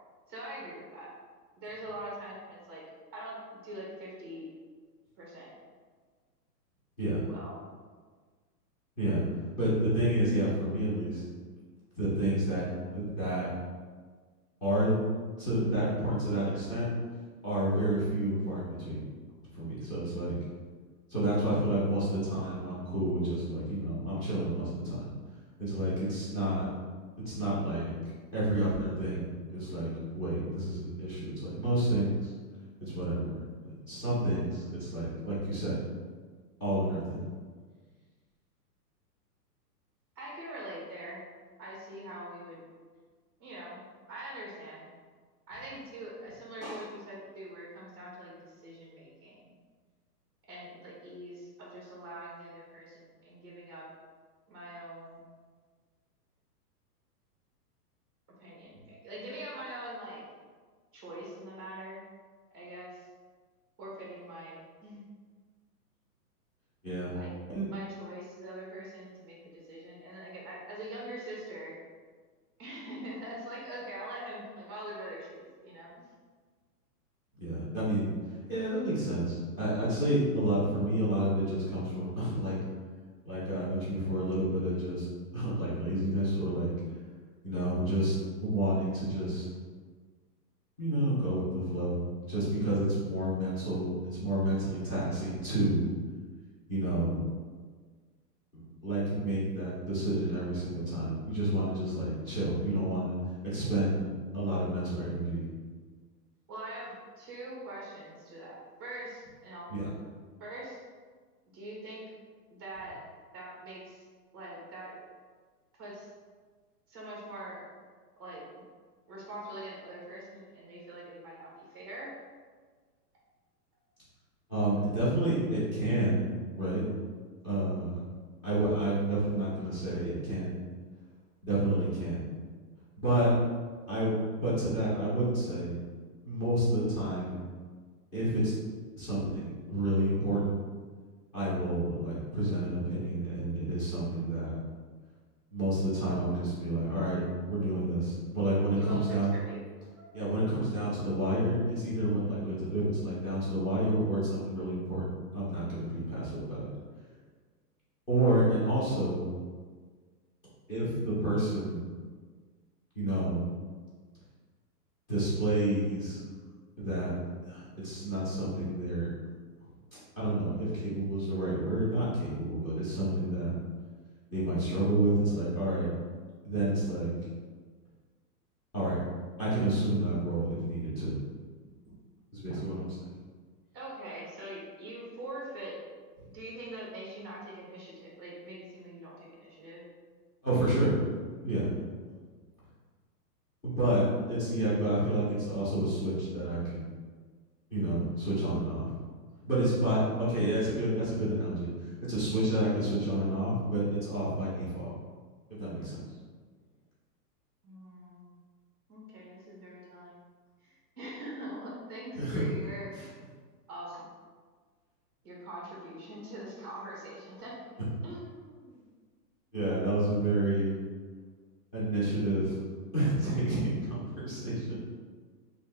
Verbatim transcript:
So I agree with that. There's a lot of times when it's like I don't do like fifty percent Yeah. well. Yeah. But the thing is, yeah, for me at least, the things that that are to that important to that extent are very few and far in between for me. So it's like so that's why I feel like most of the time I'm cool with just like, you know, I'm chilling most of the time. It's like it's not it's not like every other thing is like, wait, this is an issue. It's like most things, it's whatever. And some things, it's like like you said, all or nothing. I could relate there. I see how we would, you know, I understand. I think too, uh, similar to what you said too, where it comes down to like decision making and like ease of just allowing the other person and giving up my own opinion, ma- like giving up my own like choice in the matter, I guess, forfeiting my Yeah. my And my choice to the other person to make the decision. And then again, I, as a younger sister, that's like okay, I'll let him like my older brother choose, you know? yeah, I mean, yeah, that makes sense. I, I'd say a lot for me, a lot of it just comes from like like I mentioned before, a little bit of just like laziness or like, you know, just wanting to just, you know, go with the flow. Just because it's more mental, it's more mentally taxing to, you know, like make that decision every single time. You just want to just like chill. You don't want to expend a lot of mental energy. Well, I have two questions to that. First, and I'll Yeah. first, do you think that that makes like that puts so much more like responsibility on the other person and they feel like it might not be fair? Um, it definitely it can, right? Uh, I w I'm definitely not gonna say it can't. Definitely can. But I but to that I would say most of the time if it's something really important, I will like present an opinion and it is something that most of the time I'll just be like, all right, we're doing this. But like when it Well, comes that's down great. yeah, when it comes down to the wire, it's either when like if if it's like down to the wire or it's something really important, I'm not gonna be passive about it. Or and also if the person, you know, displays that it's not something they're I don't know if capable is the right word, not capable, but it's something that they might struggle with. It's like, all right, then it's like, all right, I can assume that role if needed to. Is basically what I'm saying. Okay, so you forfeit. Do you think that makes you not take initiative? Like make it seem like you don't take initiative? Oh, for sure. Yeah. But it's yeah, but I feel like it's also a switch that I can, you know, switch on and off. But it's but okay, yeah, it's a good that's a good analogy. It's a switch that I can switch on and off, but it's off by default, if that makes sense. Hmm. Okay, this is very telling. Well, thanks for your um your contribution to this conversation. Yeah, that was a very initiative taking conversation.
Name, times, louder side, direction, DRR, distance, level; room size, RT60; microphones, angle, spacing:
voice 1, 0.3-1.1 1.6-2.8 3.1-4.5 5.2-5.5 7.2-7.5 40.2-41.2 41.6-42.6 43.4-44.8 45.5-49.5 50.5-53.8 54.5-55.2 58.4-60.2 60.9-62.0 62.5-63.0 63.8-65.0 67.1-67.3 67.7-71.7 72.6-76.1 106.5-109.7 110.4-110.8 111.5-112.1 112.5-113.0 113.3-114.0 114.3-114.9 115.8-116.1 116.9-117.6 118.2-118.4 119.1-122.1 148.7-149.6 149.9-150.1 183.7-185.8 186.3-189.8 207.6-208.3 208.9-210.2 210.6-213.3 213.7-214.0 215.2-218.8, right 1 dB, 15° right, -4 dB, 0.5 m, -43 dB
voice 2, 9.6-11.2 12.0-12.7 12.9-13.5 14.6-15.0 15.4-16.9 17.4-19.0 19.5-20.3 21.1-25.1 25.6-26.7 27.2-27.9 28.3-32.3 32.8-33.4 33.6-35.8 36.6-37.2 46.6-46.8 66.8-67.1 67.5-67.6 77.4-78.1 78.5-82.5 83.2-85.1 85.3-86.7 87.4-88.1 88.4-89.4 90.8-92.0 92.3-95.9 96.7-97.2 98.5-103.2 103.4-104.1 104.3-105.5 109.7-109.9 124.5-126.2 126.5-126.8 127.4-128.0 128.4-130.5 131.4-132.3 133.0-133.4 133.9-134.1 134.4-135.8 136.2-137.4 138.1-138.6 139.0-140.6 141.3-144.6 145.5-147.2 147.5-149.3 150.1-156.7 158.1-159.3 160.7-161.9 162.9-163.4 165.1-166.2 166.8-167.1 167.5-169.1 169.9-173.5 174.3-175.9 176.4-177.1 178.7-179.0 179.4-181.2 182.3-183.0 190.4-190.9 191.4-191.7 193.6-196.9 197.7-198.9 199.5-201.7 202.1-204.9 205.5-206.0 212.2-212.5 213.0-213.1 219.5-220.7 221.7-222.6 222.9-224.8, right 1 dB, 15° left, -8 dB, 0.9 m, -30 dB
3.3 x 2.5 x 3.5 m, 1.5 s
hypercardioid pair, 165°, 49 cm